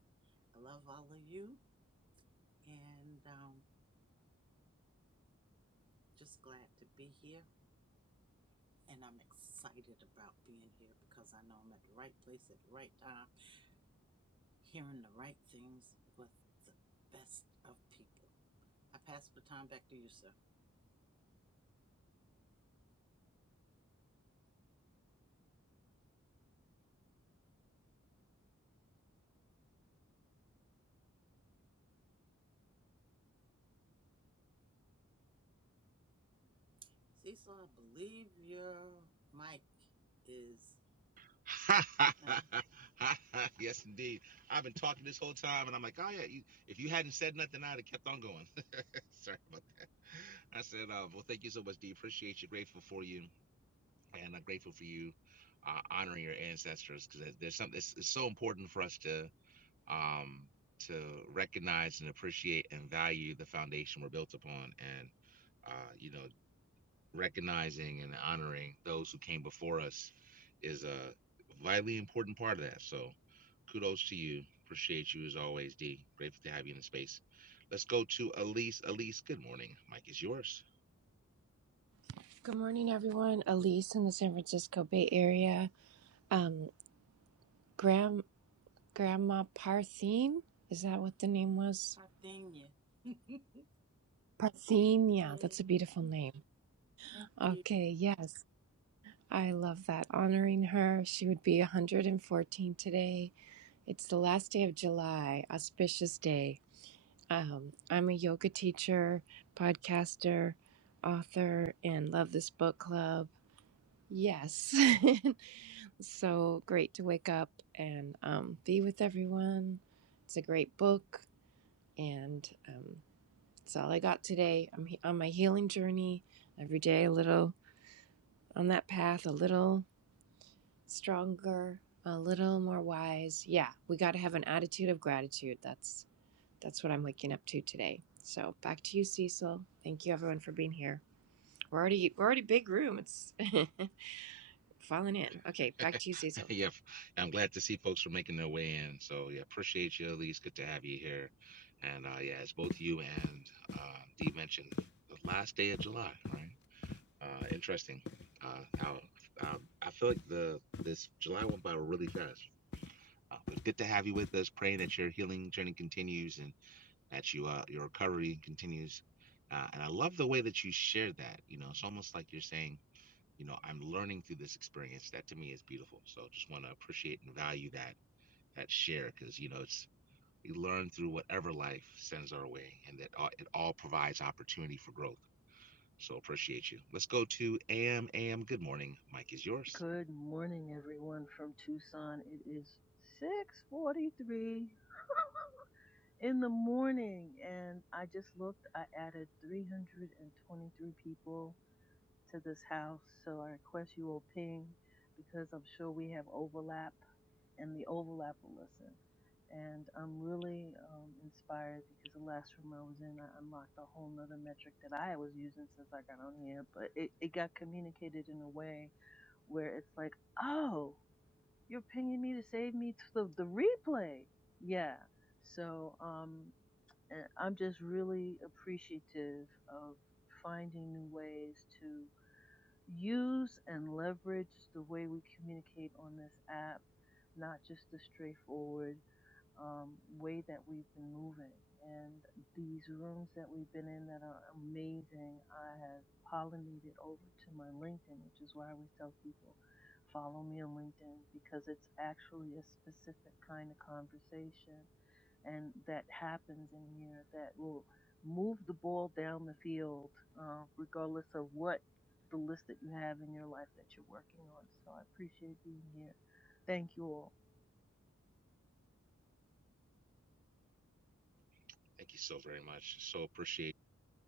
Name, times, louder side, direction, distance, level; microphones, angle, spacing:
voice 1, 0.5-1.6 2.6-3.6 6.2-7.5 8.9-13.8 14.6-16.3 16.6-16.7 17.1-18.3 18.9-20.3 36.8-39.9 40.2-40.7 42.2-42.4 91.9-92.7 93.0-93.7 95.2-95.6 96.0-96.1 97.1-97.6, right 2 dB, 25° right, 1.2 m, -55 dB
voice 2, 41.2-48.8 49.2-53.3 54.1-60.5 60.8-66.3 67.1-71.1 71.5-80.6 145.3-145.4 145.8-145.9 146.1-158.0 158.4-160.6 160.8-162.5 162.7-173.1 173.4-177.9 178.6-179.9 180.4-185.2 185.5-189.8 272.1-273.7, right 5 dB, 40° right, 1.2 m, -41 dB
voice 3, 82.2-85.7 86.3-86.7 87.8-88.2 89.0-90.4 90.7-92.0 94.4-96.3 97.0-98.3 99.0-107.0 107.3-110.5 111.0-113.3 114.1-117.5 117.7-119.8 120.3-121.2 122.0-123.0 123.7-126.2 126.6-127.5 127.8-128.0 128.5-129.8 130.9-131.8 132.0-136.0 136.6-141.0 141.7-144.5 144.8-146.3, right 8 dB, 75° right, 0.3 m, -34 dB
sound 1, 152.6-152.8 153.2-153.4 153.7-153.9 154.2-154.4 154.7-154.9 155.2-155.4 155.7-155.9 156.2-156.4 156.8-157.0 157.4-157.6 158.1-158.3 158.7-158.9 159.4-159.6 160.1-160.3 160.7-160.9 161.4-161.6 162.1-162.2 162.7-162.9 163.5-163.7 164.2-164.3 164.8-164.9, left 3 dB, 55° left, 0.8 m, -42 dB
voice 4, 189.7-201.5 202.3-207.1 207.6-209.0 209.5-221.0 221.7-224.3 224.6-225.1 225.4-226.5 227.1-230.0 230.3-236.8 237.1-253.1 253.4-261.8 262.3-267.3, left 1 dB, 5° left, 0.4 m, -45 dB
head